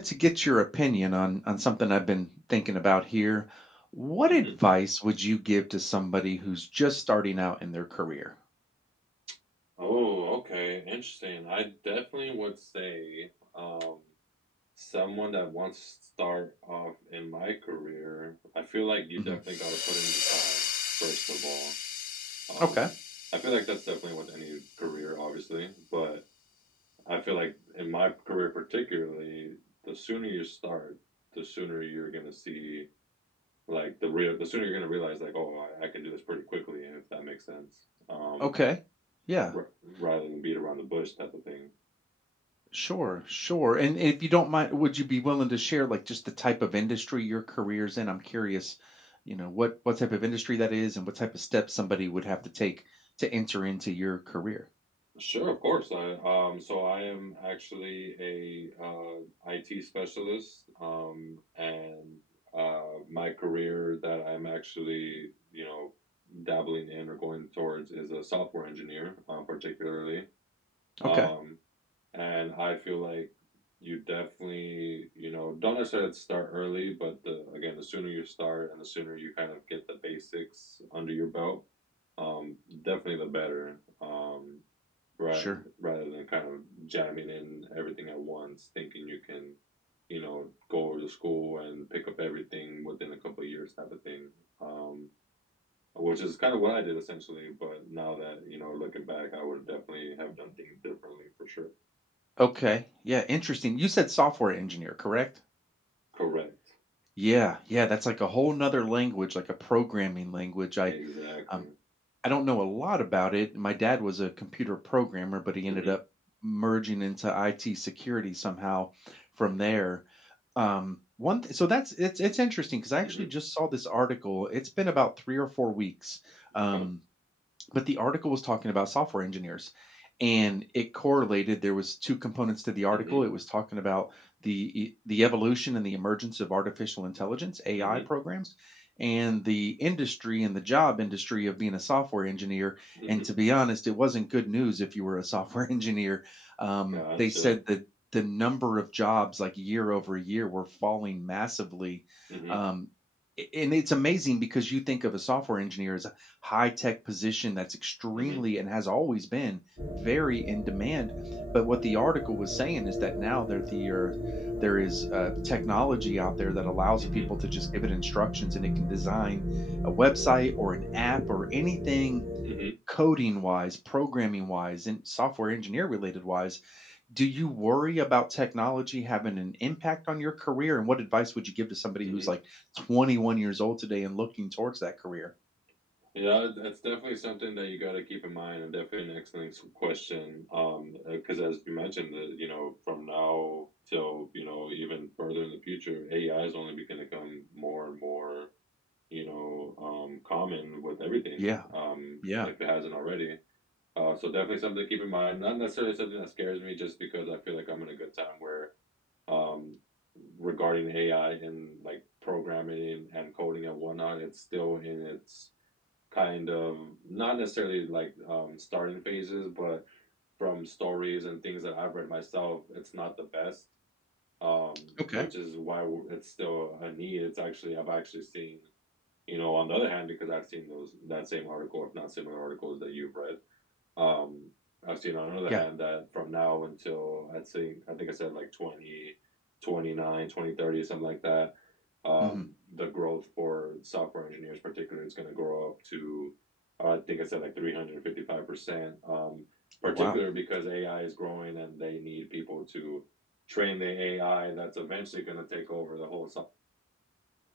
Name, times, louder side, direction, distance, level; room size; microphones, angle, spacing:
voice 1, 0.0-8.4 19.3-19.4 22.6-22.9 38.4-38.8 39.3-39.5 42.7-52.7 53.2-54.6 71.0-71.3 85.3-85.6 102.4-105.3 107.2-111.6 112.2-116.0 116.4-120.3 120.6-127.0 127.7-147.8 148.1-152.9 153.4-159.6 159.9-161.1 161.5-172.2 172.9-185.3 201.4-201.6 202.2-202.5 225.1-225.3 235.5-235.6 242.2-242.4 250.0-250.1, equal, ahead, 0.4 m, -29 dB
voice 2, 9.8-13.3 13.5-14.0 14.8-20.7 21.0-21.7 22.5-22.9 23.3-26.2 27.1-29.5 29.8-30.9 31.3-32.9 33.7-37.7 38.1-38.5 39.5-41.7 55.1-62.2 62.5-65.9 66.3-70.2 71.0-71.5 72.1-73.2 73.8-81.6 82.2-84.6 85.2-89.5 90.1-94.3 94.6-95.1 95.9-101.7 106.1-106.5 110.9-111.7 115.6-115.9 123.0-123.3 126.7-126.9 132.9-133.2 137.8-138.0 143.0-143.2 146.9-147.5 152.3-152.6 158.1-158.4 167.0-167.3 172.4-172.7 182.0-182.3 186.1-198.5 199.1-203.4 204.0-208.7 209.3-209.8 210.2-215.5 216.1-220.0 220.4-223.6 224.4-228.6 229.3-233.4 234.0-234.5 234.8-239.1 239.6-241.5 242.0-246.3 246.8-249.4 249.8-253.0 253.5-256.4, right 1 dB, 30° right, 1.8 m, -34 dB
sound 1, 19.5-24.8, left 8 dB, 45° left, 0.7 m, -34 dB
sound 2, 159.8-172.7, equal, 50° right, 2.4 m, -34 dB
4.5 x 2.8 x 2.7 m
head